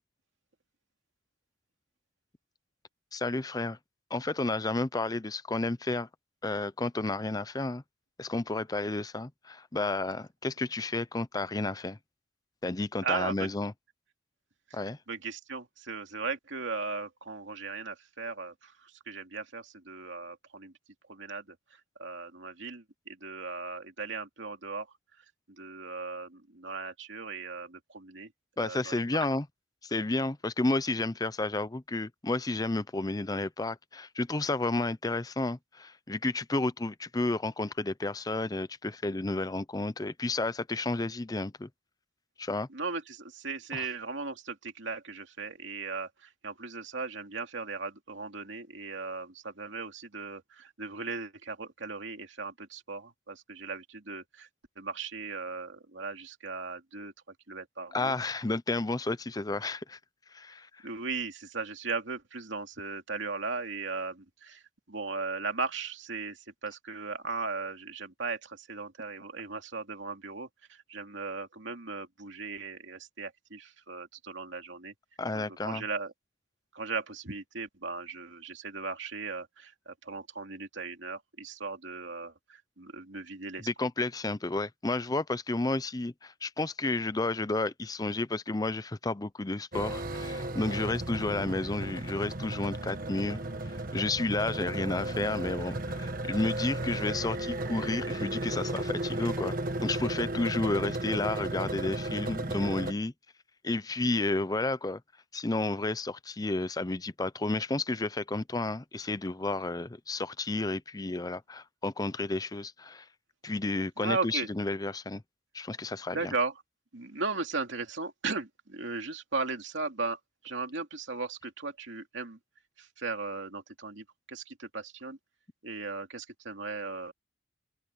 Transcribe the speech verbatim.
Salut frère. En fait, on n'a jamais parlé de ce qu'on aime faire euh, quand on n'a rien à faire, hein. Est-ce qu'on pourrait parler de ça? Bah, qu'est-ce que tu fais quand t'as rien à faire? T'as dit quand t'es à la Ah, bonne, maison. Ouais. bonne question. C'est, c'est vrai que euh, quand, quand j'ai rien à faire, euh, pff, ce que j'aime bien faire, c'est de euh, prendre une petite promenade euh, dans ma ville et de euh, et d'aller un peu en dehors, de euh, dans la nature et euh, me promener Bah, euh, ça, dans c'est les bien, parcs. hein. C'est bien. Parce que moi aussi, j'aime faire ça. J'avoue que moi aussi, j'aime me promener dans les parcs. Je trouve ça vraiment intéressant, hein. Vu que tu peux retrouver, tu peux rencontrer des personnes, euh, tu peux faire de nouvelles rencontres. Et puis, ça, ça te change les idées un peu. Tu vois? Non, mais c'est c'est c'est vraiment dans cette optique-là que je fais et, heu et en plus de ça, j'aime bien faire des rad randonnées et heu, ça permet aussi de de brûler des caro calories et faire un peu de sport parce que j'ai l'habitude de de marcher, heu, voilà, jusqu'à deux trois kilomètres par Ah, jour. donc t'es un bon sportif, c'est ça? Oui, c'est ça, je suis un peu plus dans cette allure-là et hem, bon, heu, la marche, c'est c'est parce que un, heu, j j'aime pas être sédentaire et et m'asseoir devant un bureau. J'aime, heu, quand même, heu, bouger et et rester actif, heu, tout au long de la journée. Ah, Donc, heu, quand d'accord. j'ai la quand j'ai la possibilité, ben, je j'essaie de marcher, heu heu, pendant trente minutes à une heure, histoire de, heu, me me vider l'esprit. Décomplexé un peu, ouais. Moi, je vois parce que moi aussi, je pense que je dois, je dois y songer parce que moi, je fais pas beaucoup de sport. Donc, je reste toujours à la maison, je, je reste toujours entre quatre murs. Je suis là, j'ai rien à faire, mais bon. Je me dis que je vais sortir courir, je me dis que ça sera fatigant, quoi. Donc, je préfère toujours euh, rester là, regarder des films dans mon lit. Et puis, euh, voilà, quoi. Sinon, en vrai, sortir, euh, ça me dit pas trop. Mais je pense que je vais faire comme toi, hein. Essayer de voir, euh, sortir et puis, euh, voilà, rencontrer des choses puis de Ah, connaître aussi OK, de nouvelles personnes. Je pense que ça sera bien. d'accord. Non, mais c'est intéressant. Heu, juste parler de ça, ben, j'aimerais bien un peu savoir ce que toi tu aimes faire, heu, dans tes temps libres. Qu'est-ce qui te passionne et heu, qu'est-ce que tu aimerais, heu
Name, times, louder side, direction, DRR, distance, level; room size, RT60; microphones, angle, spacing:
voice 1, 3.1-3.8 4.1-6.1 6.4-7.8 8.2-12.0 12.6-13.7 14.7-15.0 28.6-29.5 29.8-41.7 42.4-42.7 43.7-43.9 57.9-60.0 60.3-60.8 75.2-75.8 83.6-99.5 99.8-103.1 103.6-105.0 105.3-113.1 113.4-115.2 115.5-116.3, left 2 dB, 20° left, 0.6 m, -31 dB
voice 2, 13.0-13.5 15.1-20.7 21.1-24.9 25.6-28.3 28.6-29.3 42.7-54.5 54.8-57.1 57.5-58.1 60.8-64.6 64.9-74.9 75.3-76.1 76.7-83.7 114.0-114.5 116.1-116.5 116.9-122.4 122.8-125.2 125.6-127.1, right 4 dB, 70° right, 2.6 m, -37 dB
sound 1, 89.7-102.9, right 1 dB, 45° right, 1.7 m, -34 dB
open air
head